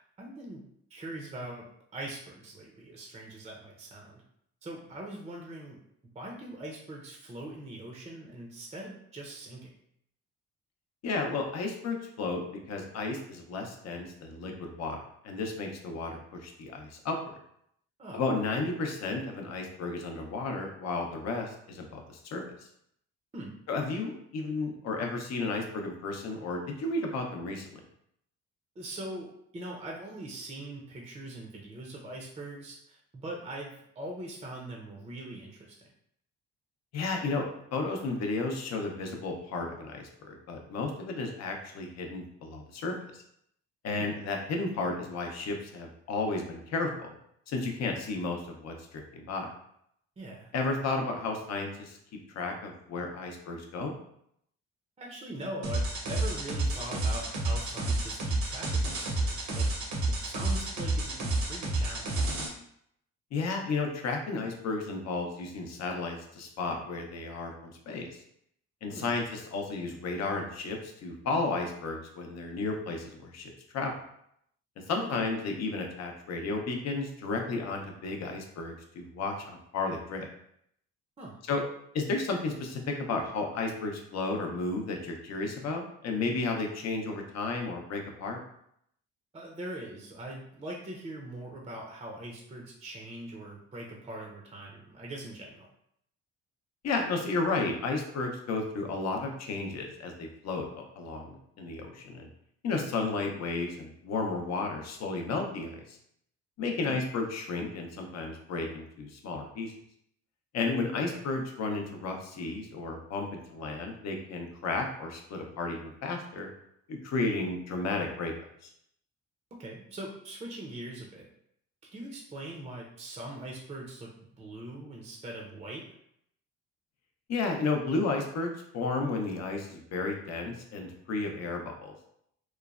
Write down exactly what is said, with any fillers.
I've been curious about icebergs lately, as strange as that might sound. So I was wondering, why do icebergs float in the ocean instead of just sinking? Yeah, well, icebergs float because ice is less dense than liquid water, and this makes the water push the ice upward. Oh, About ninety percent of an iceberg is underwater, while the rest is above the surface. hmm. So have you even or ever seen an iceberg in person, or did you read about them recently? So, you know, I've only seen pictures and videos of icebergs, but I've always found them really interesting. Yeah, you know, photos and videos show the visible part of an iceberg, but most of it is actually hidden below the surface. Hmm. And that hidden part is why ships have always been careful, since you can't see most of what's drifting by. Yeah. Ever thought about how scientists keep track of where icebergs go? Actually, no, I've never really thought about how scientists keep track of icebergs, but it sounds like it can be pretty challenging. Yeah, you know, tracking icebergs involves using satellites to spot where they are from space. And Hmm. scientists also use radar and ships to follow icebergs when they're near places where ships travel. And sometimes they even attach radio beacons directly onto big icebergs to watch how far they drift. Huh. So, is there something specific about how icebergs float or move that you're curious about? And maybe how they change over time or break apart? Uh, there is. I'd like to hear more about how icebergs change or break apart over time, I guess in general. Yeah, no, so you're right. Icebergs go through a lot of changes as they float a- along in the ocean. And, you know, sunlight, waves, and warmer water slowly melt the ice, making Hmm. icebergs shrink and sometimes break into smaller pieces. And when icebergs run into rough seas or bump into land, they can crack or split apart even faster, creating dramatic breakups. Okay, so switching gears a bit, could you explain why some icebergs look blue instead of white? Yeah, you know, blue icebergs form when the ice is very dense and free of air bubbles.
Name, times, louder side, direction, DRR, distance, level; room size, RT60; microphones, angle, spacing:
voice 1, 0.0-4.2 4.6-5.8 6.1-9.8 18.0-18.2 23.3-23.6 28.8-35.8 43.9-44.2 50.2-50.5 55.0-59.7 60.1-62.3 68.9-69.1 75.0-75.2 81.2-81.4 89.3-95.7 106.8-106.9 111.1-111.2 119.5-121.2 121.9-125.9, right 1 dB, 20° right, -1 dB, 0.5 m, -42 dB
voice 2, 11.0-15.0 15.2-17.4 18.1-22.4 23.7-27.8 36.9-42.9 43.8-47.1 47.5-49.5 50.5-52.0 52.3-53.9 63.3-68.1 68.8-73.9 74.9-80.3 81.5-81.6 81.9-88.4 96.8-102.3 102.6-106.0 106.6-109.7 110.5-116.5 116.9-118.3 118.6-118.7 127.3-131.9, left 3 dB, 60° left, 2 dB, 0.6 m, -33 dB
sound 1, 55.6-62.5, right 2 dB, 70° right, 0.7 m, -30 dB
3.0 x 2.1 x 2.4 m, 0.72 s
cardioid pair, 90°, 30 cm